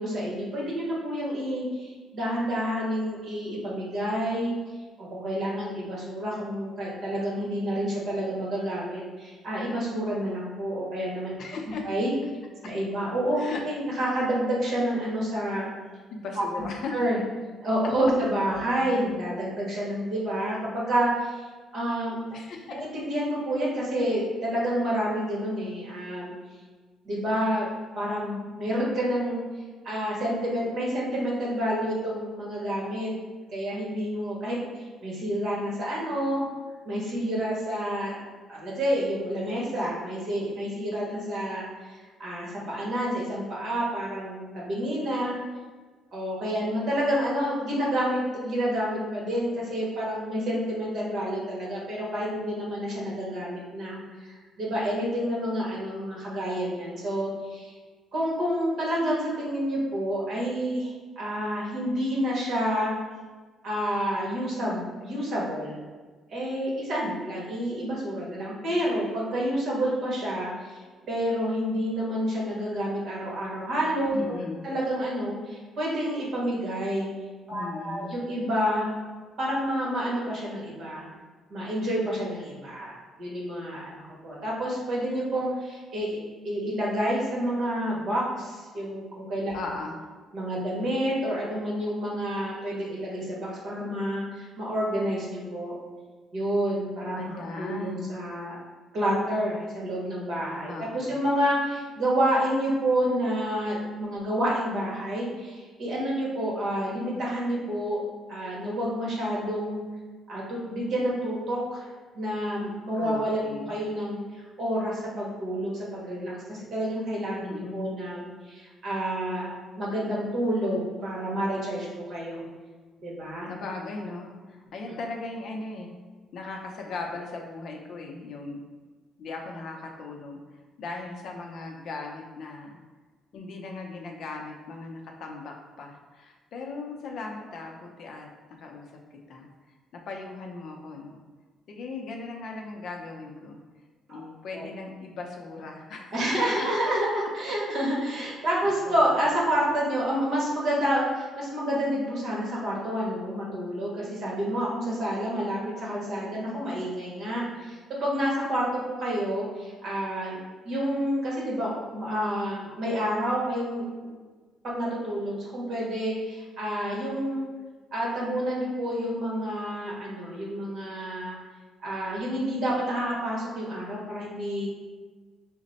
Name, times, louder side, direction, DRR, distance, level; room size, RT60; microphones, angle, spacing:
voice 1, 0.0-4.5 5.0-11.3 11.8-12.1 12.6-13.4 13.7-15.7 16.4-17.2 17.6-21.4 21.7-22.4 22.7-26.3 27.0-27.7 27.9-29.4 29.8-33.1 33.5-34.6 35.0-36.5 36.8-38.2 38.5-45.4 46.1-57.8 58.1-62.9 63.6-65.8 66.3-70.8 71.1-74.3 74.6-77.1 77.5-78.9 79.4-81.1 81.5-89.5 90.3-95.7 96.3-98.6 98.9-108.0 108.3-109.8 110.3-122.4 123.0-123.5 144.1-144.2 144.5-144.6 146.1-160.4 160.6-163.9 164.6-167.5 167.9-171.4 171.8-174.7, equal, 50° right, -4 dB, 1.3 m, -29 dB
voice 2, 11.4-11.9 13.4-13.6 16.1-16.9 22.3-22.8 74.1-74.6 77.5-78.2 89.5-90.0 97.2-98.1 100.7-101.2 112.9-113.8 117.4-118.0 123.5-125.9 126.3-128.6 129.2-132.8 133.3-138.3 138.6-138.9 139.3-139.5 139.9-141.2 141.7-143.6 144.1-146.1 146.5-146.7 148.4-149.2, left 3 dB, 55° left, 1 dB, 0.6 m, -38 dB
5.0 x 2.1 x 4.0 m, 1.4 s
cardioid pair, 155°, 0 cm